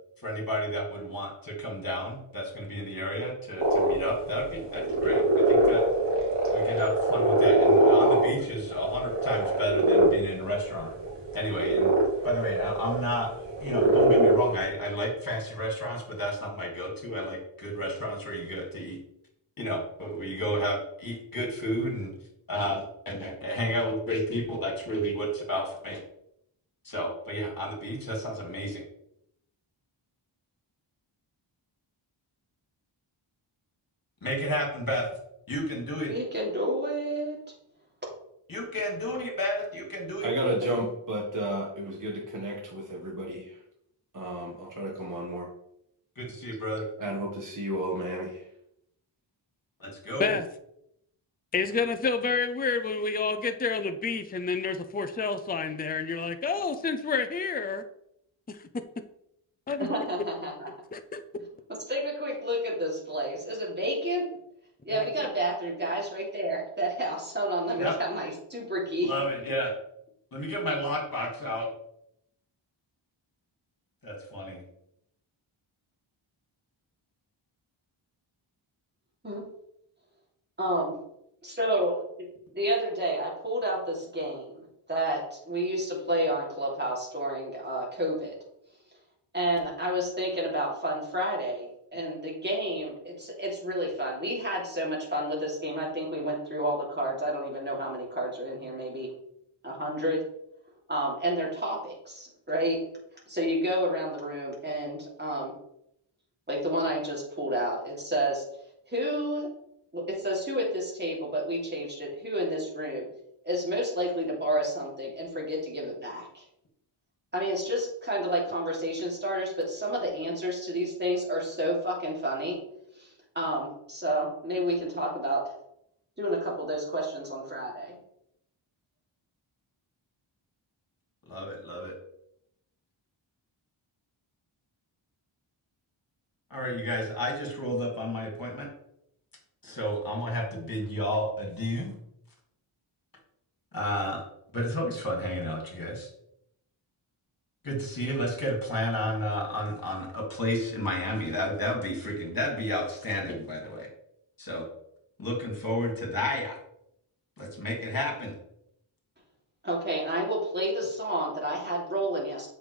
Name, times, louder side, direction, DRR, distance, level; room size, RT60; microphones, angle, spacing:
voice 1, 0.2-5.8 6.5-10.9 11.3-11.9 12.2-13.3 13.6-19.0 19.6-22.1 22.5-26.0 26.8-28.8 34.2-35.1 35.5-36.1 38.5-40.3 46.2-46.8 49.8-50.4 67.8-67.9 69.0-69.7 70.3-71.7 74.0-74.6 131.3-131.9 136.5-138.7 139.6-141.9 143.7-144.2 144.5-146.1 147.6-153.9 154.4-154.6 155.2-156.5 157.4-158.3, equal, 45° left, -1 dB, 2.2 m, -31 dB
sound 1, 3.6-14.7, right 1 dB, 55° right, 2.0 m, -23 dB
voice 2, 36.1-37.4 59.8-60.7 61.9-64.2 64.8-69.1 79.2-79.4 80.6-80.9 81.4-82.0 82.5-88.3 89.3-99.1 99.6-100.2 100.9-102.8 103.3-105.5 106.5-108.4 108.9-109.5 109.9-113.1 113.4-116.4 117.3-122.6 122.9-125.4 126.2-127.9 159.6-162.5, right 1 dB, 20° right, -4 dB, 2.6 m, -30 dB
voice 3, 40.2-43.6 44.1-45.5 47.0-48.4, right 1 dB, 40° right, -1 dB, 1.4 m, -32 dB
voice 4, 51.5-57.8 58.5-58.8 59.7-59.9 60.9-61.2 64.9-65.1, left 4 dB, 20° left, 8 dB, 0.5 m, -29 dB
7.8 x 5.3 x 3.2 m, 0.75 s
wide cardioid pair, 100°, 50 cm